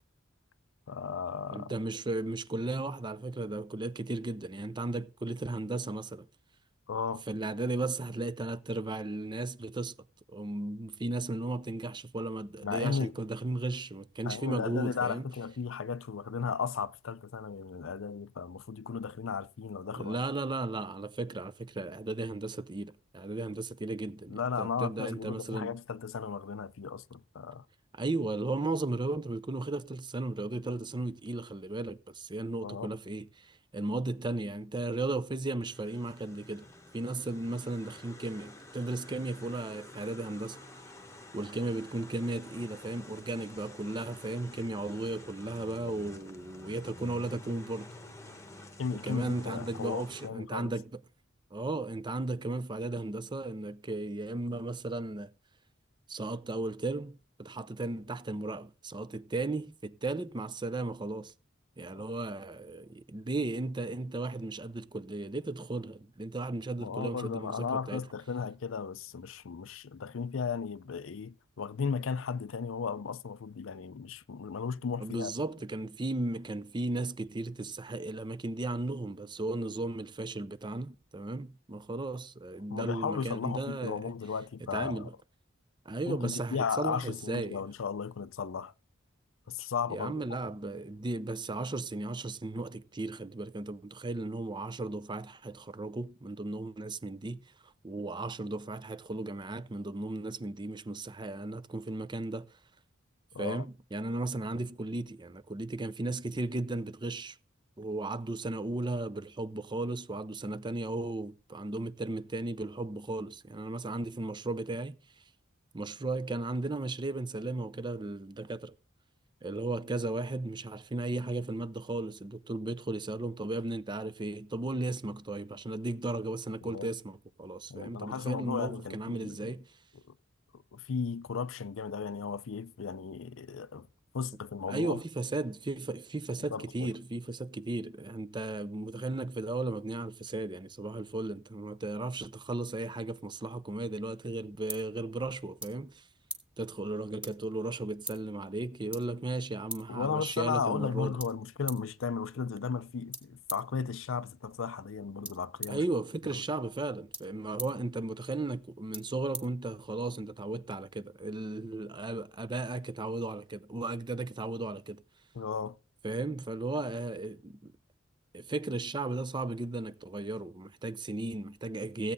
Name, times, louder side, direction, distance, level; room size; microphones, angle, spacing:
voice 1, 0.9-1.7 6.9-7.2 12.6-13.1 14.2-20.2 24.3-27.6 32.6-32.9 48.8-50.7 62.0-62.1 66.8-75.3 82.7-85.1 86.1-88.7 89.5-90.2 103.3-103.6 126.6-126.9 127.7-129.6 130.1-130.2 130.5-133.9 134.1-135.0 136.5-136.9 149.9-155.8 156.3-156.4 165.3-165.8, left 6 dB, 70° left, 0.5 m, -35 dB
voice 2, 1.5-6.3 7.3-9.9 10.3-15.2 19.9-25.7 27.9-36.7 36.9-40.6 41.3-47.9 49.0-51.0 51.5-55.3 56.1-61.3 61.8-68.0 75.0-84.1 84.7-85.1 85.9-87.6 89.9-102.5 103.4-107.4 107.8-115.0 115.7-118.7 119.4-129.7 134.7-146.1 146.6-151.1 155.7-165.0 166.0-167.7 168.3-172.1, right 2 dB, 25° right, 0.6 m, -35 dB
Land Rover Water, 35.6-50.3, left 1 dB, 15° left, 1.1 m, -50 dB
sound 1, 143.9-160.2, right 1 dB, 5° right, 1.8 m, -47 dB
15.5 x 8.5 x 4.0 m
head